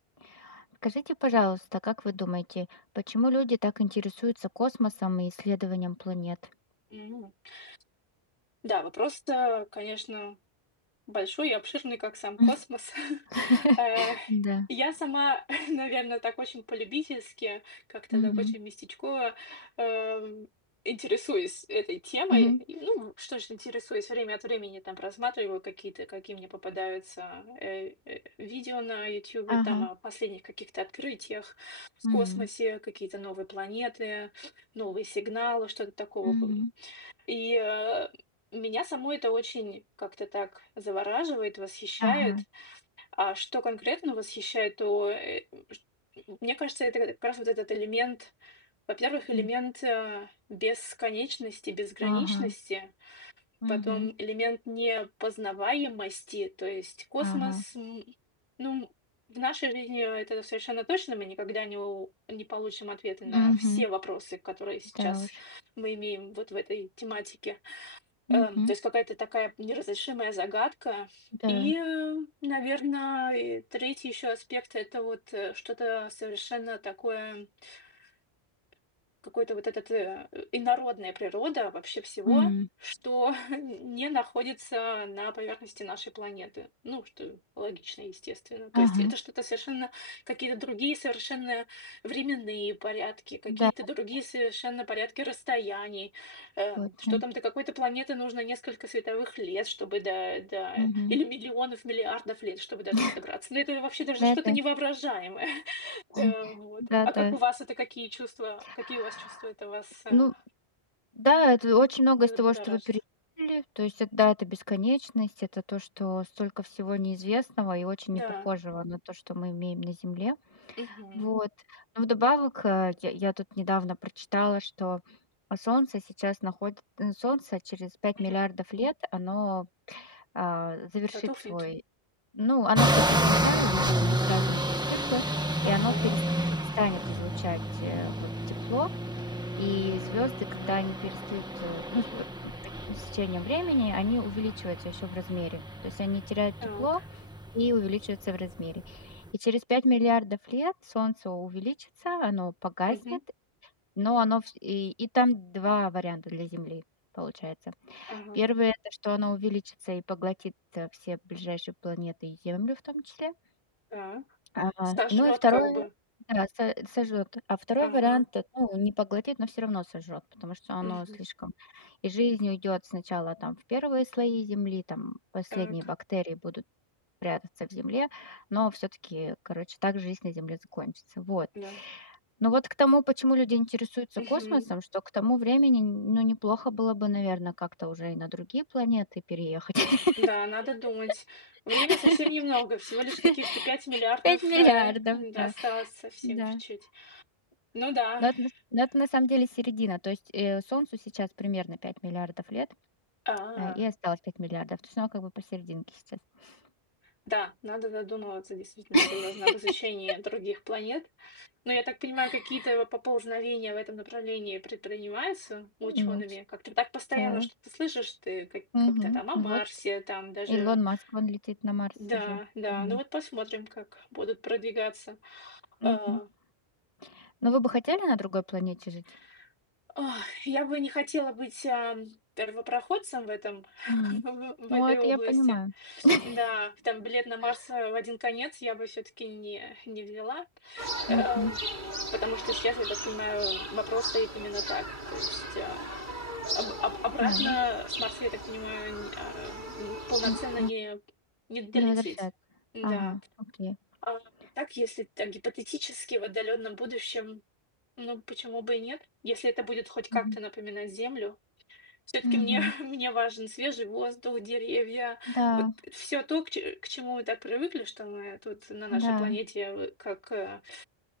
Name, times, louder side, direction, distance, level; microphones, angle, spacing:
voice 1, 0.3-6.4 12.4-12.5 13.3-14.7 18.1-18.5 22.3-22.6 29.5-29.9 32.0-32.5 36.2-36.7 42.0-42.4 49.3-49.5 52.0-52.5 53.6-54.1 57.2-57.6 63.2-63.8 64.9-65.4 68.3-68.7 71.4-71.7 82.3-82.7 88.7-89.1 93.5-93.7 96.8-97.2 100.8-101.2 102.9-103.2 104.2-104.6 106.1-106.3 106.8-107.3 108.6-109.5 110.1-110.3 111.2-113.0 113.4-125.0 125.5-131.8 132.3-134.6 134.9-136.2 136.8-138.9 139.6-142.0 142.9-147.0 147.5-151.7 152.0-153.2 154.0-156.8 157.1-163.3 164.5-165.9 166.3-176.6 177.2-184.8 185.1-190.3 191.7-192.2 192.5-192.6 192.9-195.9 196.2-196.6 198.2-202.7 203.6-206.0 206.4-206.6 208.9-209.8 212.2-212.7 215.8-216.2 217.2-217.5 218.7-219.6 220.5-222.4 222.7-223.0 225.8-226.2 227.0-229.0 233.9-234.2 234.7-235.7 236.0-236.4 241.1-241.5 247.2-247.5 250.2-250.7 251.7-252.3 252.8-253.2 253.6-253.8 260.1-260.3 262.2-262.7 265.3-265.7 268.9-269.4, left 2 dB, 35° left, 2.1 m, -28 dB
voice 2, 6.9-7.8 8.6-10.4 11.1-14.3 14.7-20.5 20.8-38.1 38.5-42.8 43.2-45.8 46.3-48.6 48.9-53.3 53.7-58.1 58.6-58.9 59.3-68.0 68.3-77.9 79.2-82.5 82.8-110.3 112.2-112.8 118.1-118.5 120.8-121.4 128.2-128.4 131.1-131.6 135.7-136.1 142.0-142.3 146.6-146.9 152.9-153.2 158.1-158.4 163.9-164.2 165.0-165.9 167.8-168.2 170.8-171.2 175.5-175.8 181.6-181.8 184.2-184.7 190.2-191.2 191.7-193.3 193.7-197.2 197.7-198.3 203.3-203.8 207.3-217.5 217.8-218.6 219.0-220.8 222.0-226.3 229.1-229.5 230.0-241.6 242.1-245.9 246.5-251.0 251.5-252.2 252.7-253.2 254.1-254.2 254.6-257.4 258.0-261.4 261.7-265.6 265.9-270.8, left 2 dB, 85° left, 4.8 m, -33 dB
sound 1, 132.7-149.3, right 1 dB, 5° right, 1.4 m, -31 dB
sound 2, 240.8-250.7, right 1 dB, 50° right, 5.5 m, -36 dB
omnidirectional pair, 1.1 m